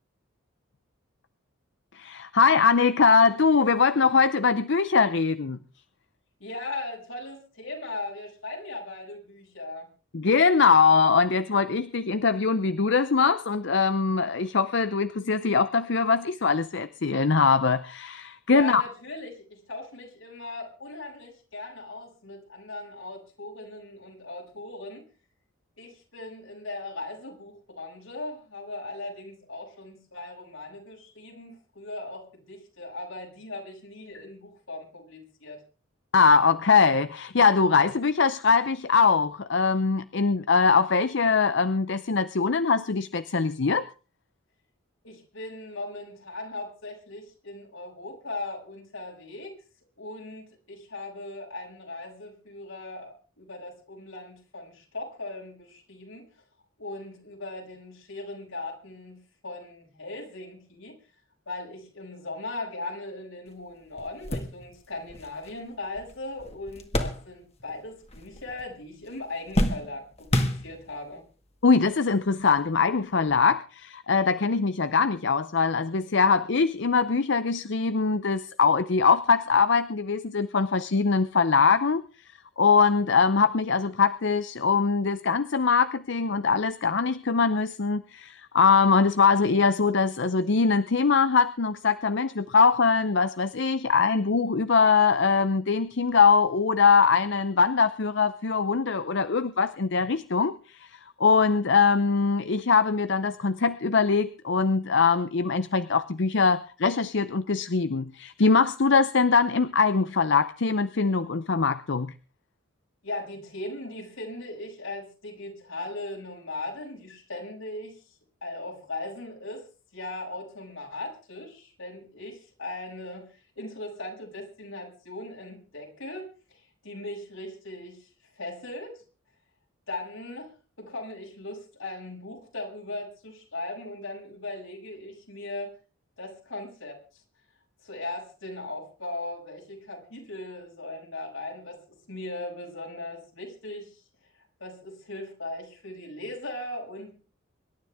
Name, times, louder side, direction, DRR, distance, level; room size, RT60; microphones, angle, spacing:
voice 1, 1.9-5.6 10.1-18.8 36.1-43.8 71.6-82.0 82.6-100.9 101.2-112.1, left 5 dB, 60° left, 13 dB, 0.6 m, -22 dB
voice 2, 6.4-9.9 18.5-25.0 25.8-35.6 45.0-49.5 50.0-56.3 56.8-61.0 61.5-71.2 113.0-118.0 118.4-119.7 119.9-123.3 123.5-128.1 128.4-129.0 129.9-130.5 130.8-135.7 136.2-137.0 137.8-144.0 144.6-147.2, left 2 dB, 80° left, -1 dB, 6.8 m, -38 dB
sound 1, 63.5-63.6 64.0-67.8 68.0-68.7 69.0-71.1 71.9-72.0 73.3-73.4, left 1 dB, 30° left, 2.0 m, -30 dB
25.5 x 12.0 x 3.6 m, 0.36 s
head